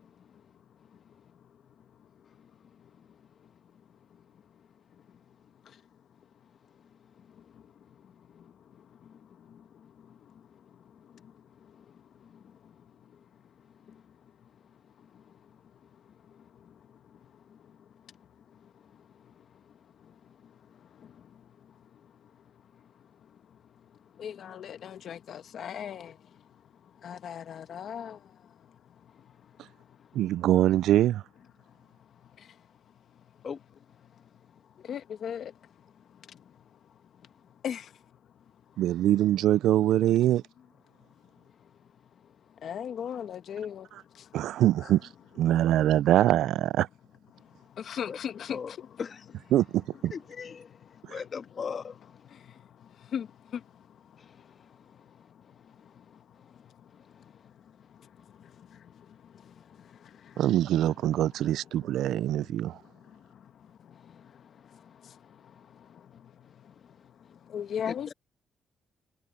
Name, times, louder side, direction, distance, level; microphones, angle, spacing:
voice 1, 0.0-5.2 5.6-5.8 6.4-6.5 6.9-30.2 31.6-33.5 34.0-39.1 41.0-44.9 45.8-46.0 47.3-49.0 50.7-52.0 52.2-60.5 61.1-68.1, left 8 dB, 65° left, 1.4 m, -45 dB
voice 2, 30.1-31.2 38.8-40.4 44.3-45.0 45.4-46.9 49.5-50.1 60.4-62.8, right 13 dB, 80° right, 0.4 m, -23 dB
voice 3, 50.1-50.7 51.1-52.0 67.9-68.1, left 6 dB, 45° left, 2.2 m, -37 dB
cardioid pair, 90°, 0 cm